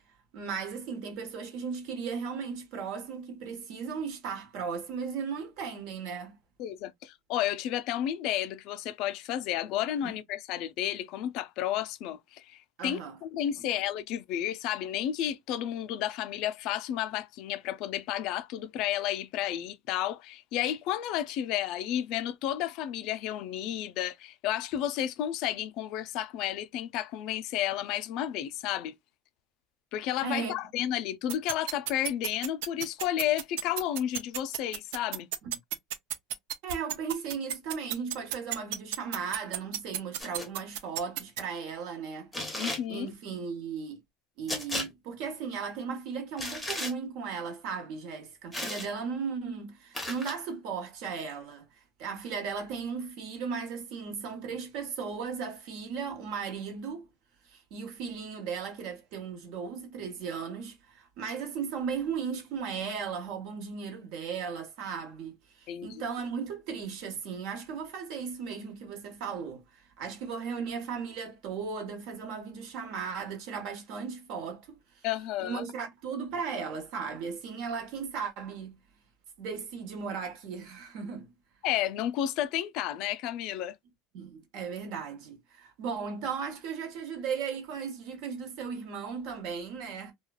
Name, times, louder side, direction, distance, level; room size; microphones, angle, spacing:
voice 1, 0.3-6.4 10.0-10.1 12.8-13.2 30.2-30.6 35.4-35.5 36.6-42.3 42.9-44.0 44.4-51.7 52.0-57.1 57.4-75.1 75.4-78.8 79.4-81.3 84.1-90.1, right 6 dB, 55° right, 1.1 m, -36 dB
voice 2, 6.6-28.9 29.9-35.3 42.5-43.1 65.7-66.0 75.0-75.6 81.6-83.8, left 11 dB, 50° left, 0.3 m, -32 dB
sound 1, 31.3-41.4, right 12 dB, 80° right, 0.4 m, -32 dB
sound 2, 40.2-40.5 42.3-42.8 44.5-44.9 46.4-46.9 48.5-48.9 49.9-50.3, left 1 dB, 5° left, 0.8 m, -34 dB
3.0 x 2.2 x 2.2 m
cardioid pair, 155°, 0 cm